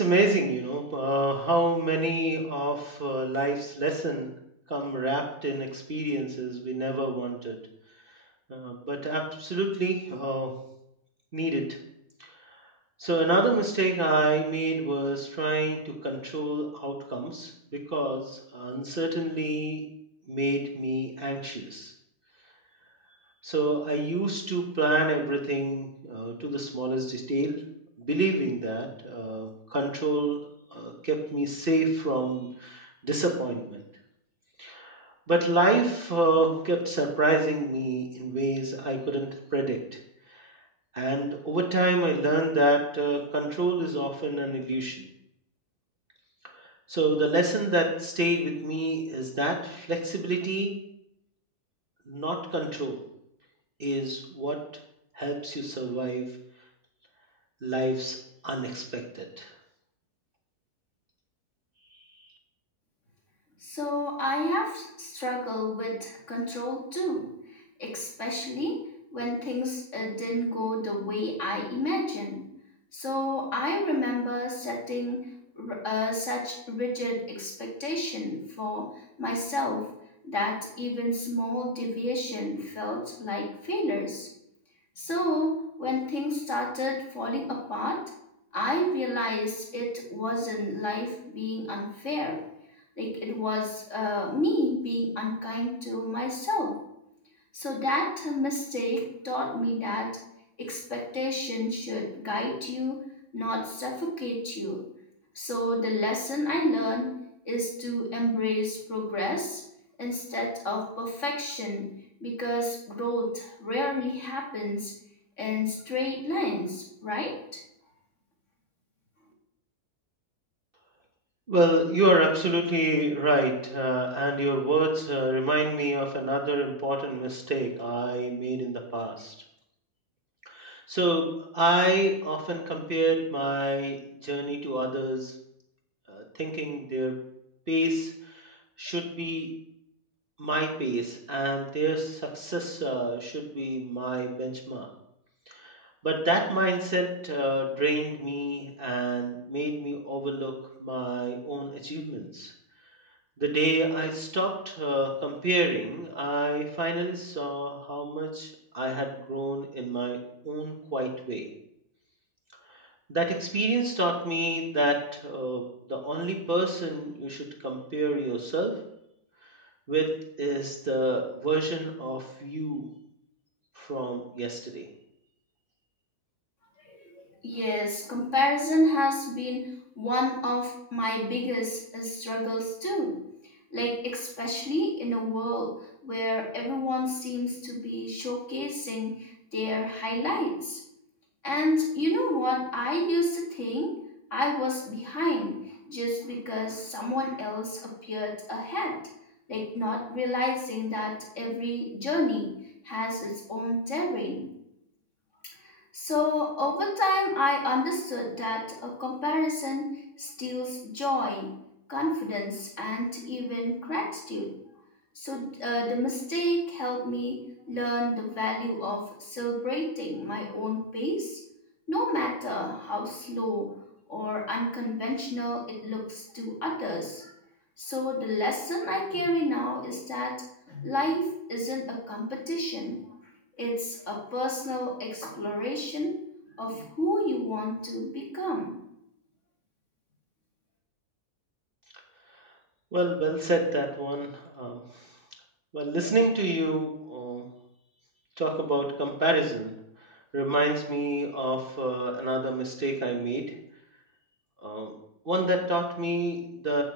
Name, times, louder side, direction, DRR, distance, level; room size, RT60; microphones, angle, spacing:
voice 1, 0.0-4.3 4.7-7.6 8.5-10.5 11.3-11.8 12.2-12.6 13.0-17.5 17.9-19.8 20.3-21.9 23.4-27.6 28.0-30.4 30.7-33.8 34.6-40.0 40.3-40.6 40.9-45.1 46.5-50.7 52.1-53.0 53.8-54.6 55.1-56.2 57.6-58.2 58.4-59.5 121.5-129.3 130.5-135.3 136.1-137.1 137.7-139.5 140.4-144.9 145.5-150.5 150.8-152.5 153.4-160.2 160.4-161.5 162.7-165.6 165.9-168.7 169.4-169.5 169.9-170.1 170.4-172.8 173.8-174.9 242.9-245.1 245.7-247.4 248.4-249.7 250.1-253.5 254.6-254.9 255.2-256.8, right 2 dB, 40° right, 2 dB, 1.3 m, -28 dB
voice 2, 63.6-68.8 69.1-72.5 72.9-75.3 75.6-78.9 79.2-79.9 80.2-84.3 85.0-88.0 88.5-92.4 93.0-96.7 97.5-100.2 100.6-103.0 103.3-104.8 105.4-107.1 107.5-109.6 110.0-111.9 112.2-114.9 115.4-117.6 176.8-183.2 183.7-190.8 191.4-193.9 194.3-199.0 199.5-202.6 202.8-204.5 205.6-209.9 210.2-211.5 211.9-214.5 215.2-221.4 221.9-223.7 224.1-227.3 227.8-230.4 230.7-233.0 233.6-236.1 236.6-238.7, left 1 dB, 50° left, -1 dB, 2.6 m, -30 dB
7.3 x 7.3 x 7.6 m, 0.78 s
omnidirectional pair, 1.7 m